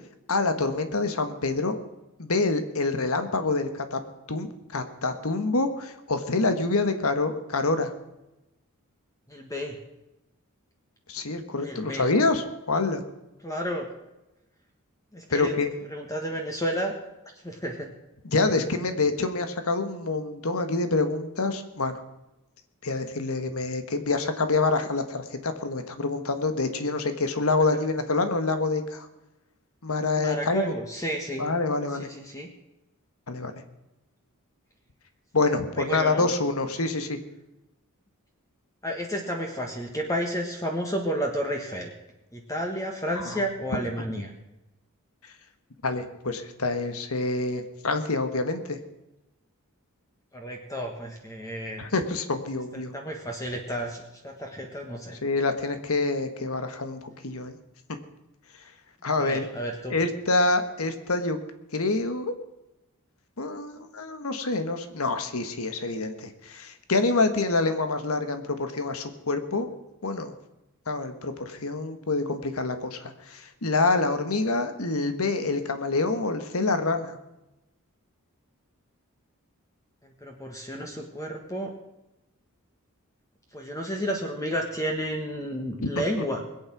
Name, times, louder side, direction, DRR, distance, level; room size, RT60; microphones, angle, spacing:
voice 1, 0.3-1.8 2.2-4.0 4.3-7.9 11.1-13.0 15.3-15.7 18.3-22.0 22.8-29.1 29.8-30.7 31.4-32.1 33.3-33.6 35.3-37.2 43.2-43.4 45.8-48.8 51.8-52.9 55.2-57.6 59.0-59.5 59.9-61.4 61.7-62.3 63.4-69.7 70.0-70.3 70.9-77.2 85.8-86.0, left 3 dB, 70° left, 9 dB, 1.4 m, -26 dB
voice 2, 9.3-9.8 11.6-12.0 13.4-13.9 15.1-15.5 15.9-16.9 17.4-17.9 30.1-31.4 32.0-32.5 35.8-36.3 38.8-41.9 42.3-44.3 50.3-51.8 52.9-55.2 59.2-59.9 80.2-81.7 83.5-86.4, equal, 15° left, 2 dB, 1.5 m, -31 dB
21.0 x 8.8 x 6.0 m, 0.95 s
head